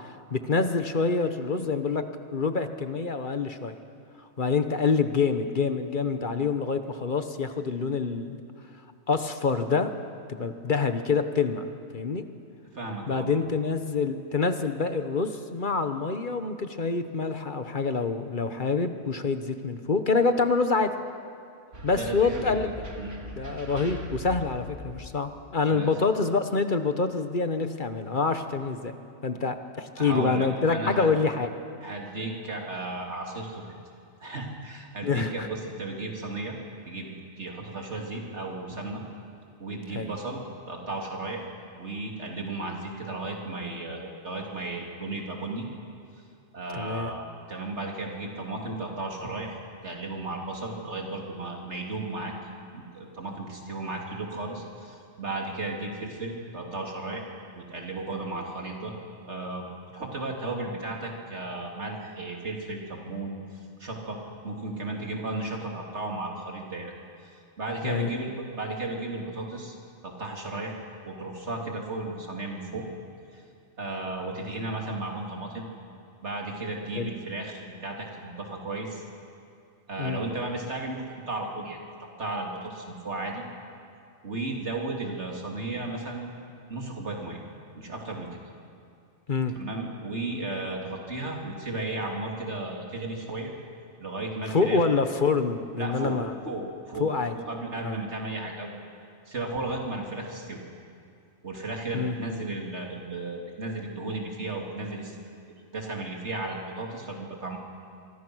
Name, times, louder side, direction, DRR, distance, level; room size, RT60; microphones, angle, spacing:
voice 1, 0.0-2.0 2.3-3.7 4.4-8.4 9.1-9.9 10.3-12.2 13.1-20.9 21.8-23.0 23.4-29.0 29.2-31.5 35.0-35.5 39.9-40.1 46.7-47.1 67.8-68.1 77.0-77.1 80.0-80.2 89.3-89.5 94.5-96.3 97.0-97.3 97.8-98.0 101.9-102.1, left 4 dB, 45° left, 8 dB, 1.2 m, -26 dB
voice 2, 12.7-13.3 21.9-22.7 23.0-23.2 25.7-25.9 30.0-31.1 31.8-33.6 34.2-36.6 36.9-39.0 39.6-40.4 40.7-41.4 41.8-45.6 46.5-47.2 47.5-49.6 49.8-52.3 52.7-57.2 57.6-58.9 59.2-63.4 63.8-64.2 64.4-66.9 67.2-67.3 67.6-69.7 70.0-70.8 71.0-72.9 73.3-73.4 73.8-75.6 76.2-79.0 79.9-81.0 81.3-83.4 84.2-86.3 86.7-87.4 87.8-88.4 89.5-93.5 94.0-94.8 95.8-96.2 96.4-97.1 97.3-98.8 99.3-100.6 101.4-105.1 105.7-107.6, right 2 dB, 65° right, 0 dB, 3.3 m, -34 dB
sound 1, 21.7-25.4, right 1 dB, 80° right, 2.4 m, -40 dB
25.5 x 24.0 x 6.3 m, 2.5 s
omnidirectional pair, 1.2 m